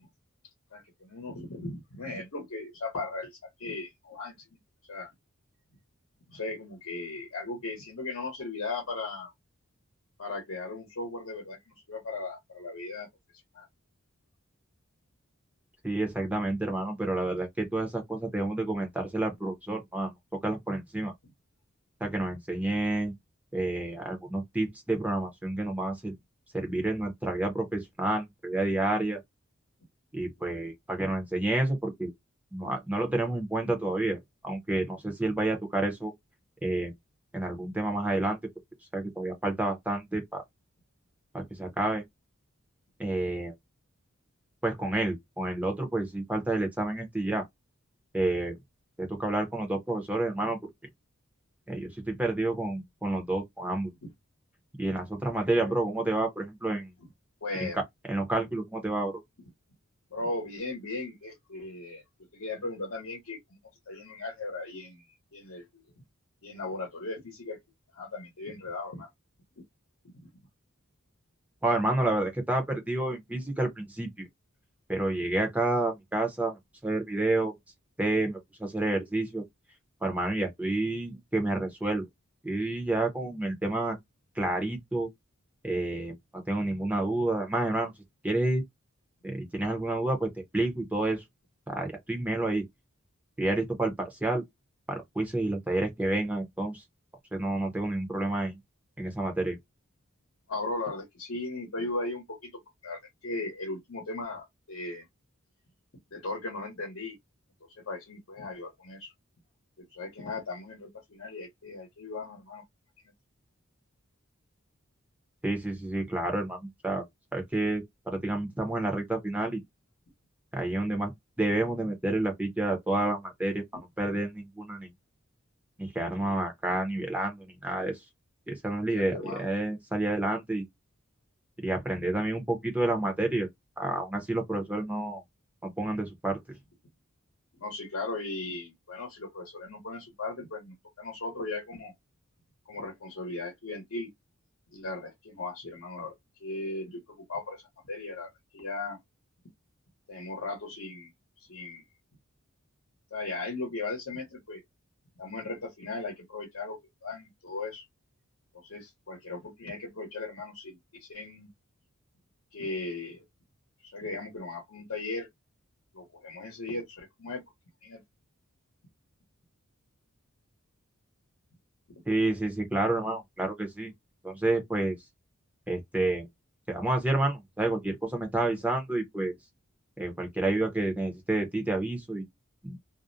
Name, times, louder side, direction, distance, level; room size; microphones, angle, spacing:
voice 1, 0.7-4.3 4.9-5.1 6.3-9.3 10.2-13.1 13.5-13.7 55.5-55.7 57.4-57.8 60.1-62.0 62.3-63.4 63.9-65.0 65.3-65.7 66.4-67.6 67.9-69.1 70.1-70.3 100.5-102.5 102.8-105.1 106.1-107.2 107.8-109.1 109.8-112.6 128.9-129.5 137.6-141.9 142.7-144.1 144.7-146.1 146.4-149.0 150.1-151.1 151.4-151.8 153.1-154.6 155.2-157.8 158.6-161.5 162.5-163.2 163.8-165.3 165.9-167.4 167.8-168.0, left 3 dB, 70° left, 0.8 m, -37 dB
voice 2, 15.8-20.1 20.4-21.1 22.0-23.1 23.5-26.2 26.5-29.2 30.1-32.1 32.5-34.2 34.4-36.1 36.6-36.9 37.3-38.4 38.9-40.4 41.3-42.0 43.0-43.5 44.6-47.5 48.1-48.6 49.0-50.6 51.7-53.9 54.8-56.9 57.6-57.8 58.1-59.1 71.6-74.3 74.9-77.5 78.0-79.4 80.0-82.0 82.4-84.0 84.4-85.1 85.6-87.9 88.2-88.6 89.2-91.2 91.7-92.6 93.4-94.4 94.9-96.8 97.3-98.6 99.0-99.6 115.4-116.6 116.8-117.0 117.3-119.6 120.5-123.6 124.0-124.9 125.8-128.0 128.5-130.6 131.6-133.5 133.8-135.2 135.6-136.4 172.1-173.9 174.2-175.0 175.7-176.3 176.7-179.3 180.0-182.2 182.6-182.8, right 2 dB, 5° right, 0.6 m, -29 dB
2.4 x 2.0 x 2.5 m
head